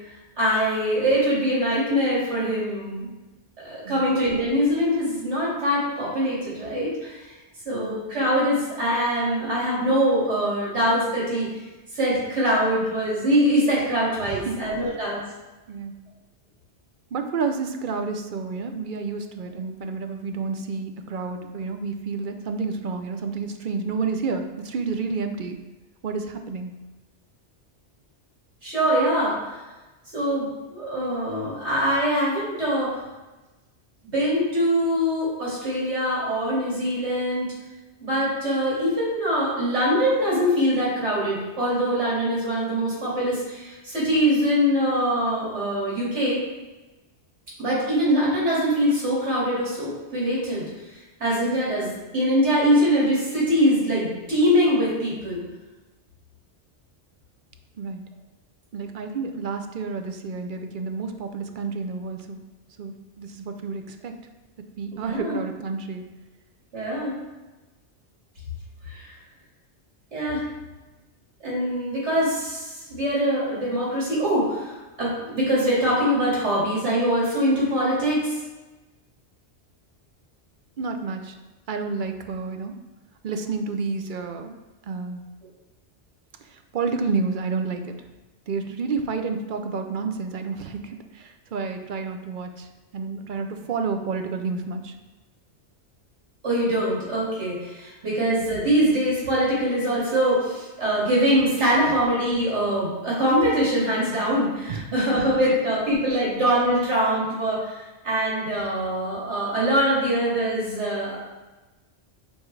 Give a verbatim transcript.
I it would be a nightmare for him uh, coming to India. New Zealand is not that populated, right? So crowd is, I am, I have no uh, doubts that he said crowd was, he, he said crowd twice. I have no doubts. Yeah. But for us, this crowd is so, you know, we are used to it. And whenever we don't see a crowd, you know, we feel that something is wrong, you know, something is strange. No one is here. The street is really empty. What is happening? Sure, yeah. So uh, I haven't uh, been to Australia or New Zealand, but uh, even uh, London doesn't feel that crowded. Although London is one of the most populous cities in uh, uh, U K, but even London doesn't feel so crowded or so populated as India does. In India, each and every city is like teeming with people. Right. Like I think last year or this year, India became the most populous country in the world. So, so this is what we would expect, that we are a Yeah, crowded country. yeah, yeah. And because we are a democracy, oh, uh, because we're talking about hobbies, are you also into politics? Not much. I don't like, uh, you know, listening to these uh, uh, political news. I don't like it. They really fight and talk about nonsense. I don't like it. So I try not to watch and try not to follow political news much. Oh, you don't? Okay. Because uh, these days, political is also uh, giving stand-up comedy uh, a competition, hands down, with uh, people like Donald Trump uh, and uh, uh, a lot of the others. Uh,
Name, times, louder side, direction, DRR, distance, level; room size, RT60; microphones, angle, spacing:
voice 1, 0.4-3.1 3.6-7.3 7.6-11.5 11.9-15.2 28.6-29.6 30.1-32.9 34.1-37.5 38.0-46.4 47.6-50.6 51.2-55.4 64.9-65.4 66.7-67.2 68.9-69.1 70.1-70.4 71.4-78.4 96.4-111.2, equal, 80° right, -7 dB, 2.5 m, -23 dB
voice 2, 17.1-25.6 26.0-26.7 57.8-58.0 58.7-62.4 62.8-64.1 64.8-66.1 80.8-81.4 81.7-82.7 83.2-84.5 84.9-85.2 86.4-87.9 88.5-92.7 92.9-94.9 98.0-98.1 104.7-104.8 106.1-106.2, right 4 dB, 55° right, 6 dB, 0.6 m, -30 dB
7.2 x 4.7 x 3.2 m, 1.1 s
omnidirectional pair, 1.2 m